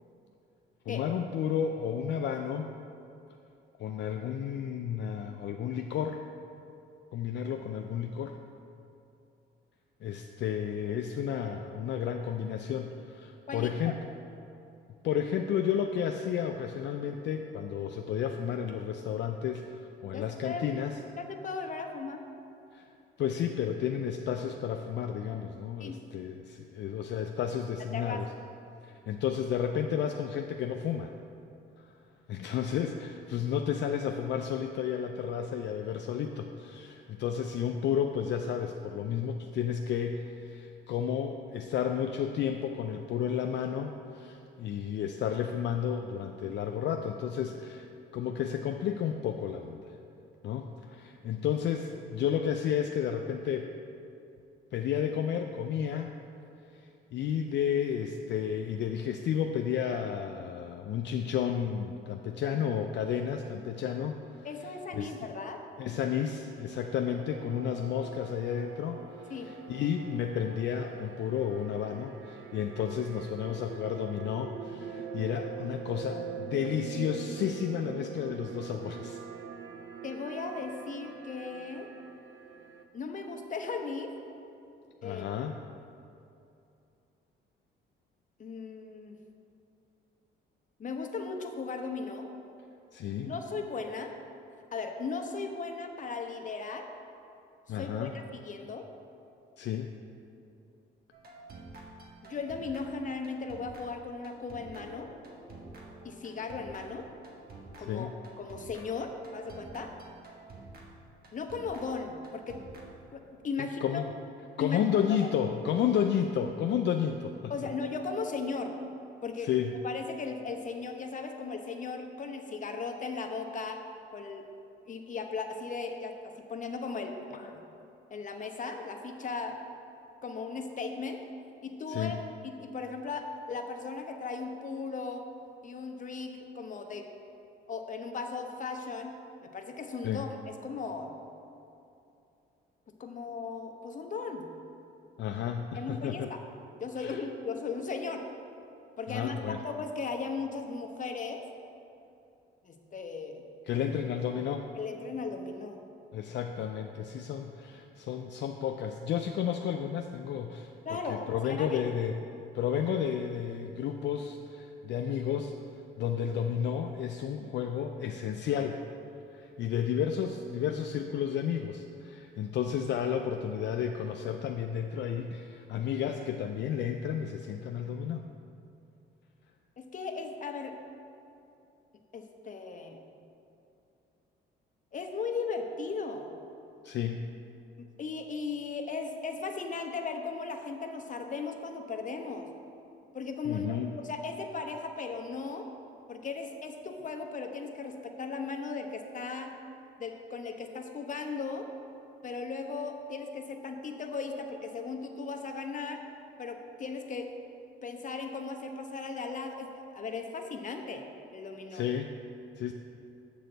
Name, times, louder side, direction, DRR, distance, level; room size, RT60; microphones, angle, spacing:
voice 1, 0.9-2.7 3.8-6.2 7.1-8.4 10.0-14.1 15.0-21.0 22.7-22.9 23.2-28.3 28.8-31.1 31.8-31.9 32.3-47.9 48.1-49.9 50.4-53.7 54.7-56.1 56.8-64.5 64.9-65.3 65.8-79.2 85.0-85.5 92.9-93.3 97.7-98.1 99.6-99.9 107.9-108.1 113.6-114.1 114.6-117.7 119.4-119.8 131.9-132.2 140.0-140.2 145.2-146.3 147.0-147.2 149.1-149.6 153.6-154.7 156.1-162.1 162.5-165.6 166.0-168.8 169.3-178.2 186.8-187.3 193.4-193.9 211.7-212.1 212.6-212.7, left 8 dB, 65° left, 4 dB, 0.4 m, -32 dB
voice 2, 13.5-13.9 20.1-20.6 21.2-22.2 25.8-26.0 27.9-28.2 64.4-65.6 69.3-69.5 80.0-81.9 82.9-84.1 85.0-85.3 88.4-89.2 90.8-92.3 93.2-94.1 94.7-96.9 97.7-98.9 102.2-105.1 106.0-107.1 107.8-109.9 111.3-112.6 113.1-114.0 114.6-114.8 117.5-118.7 119.2-119.5 119.8-123.8 124.1-124.4 124.9-127.6 128.1-129.6 130.2-131.2 131.6-132.2 132.4-135.2 135.6-137.1 137.7-139.1 139.4-141.1 143.0-144.5 145.7-146.4 146.8-148.2 149.0-151.4 152.6-153.4 154.7-155.8 160.8-161.8 179.8-180.7 182.1-183.0 184.9-186.3 187.8-192.5 193.1-195.7 196.1-199.5 200.0-201.7 202.2-206.0 206.4-207.3 207.8-211.0 211.3-211.8, left 4 dB, 40° left, 4 dB, 0.8 m, -37 dB
sound 1, 65.9-82.8, right 7 dB, 80° right, 0.6 m, -43 dB
sound 2, 101.1-113.5, right 2 dB, 50° right, 1.3 m, -50 dB
7.6 x 6.3 x 4.0 m, 2.7 s
cardioid pair, 90°, 20 cm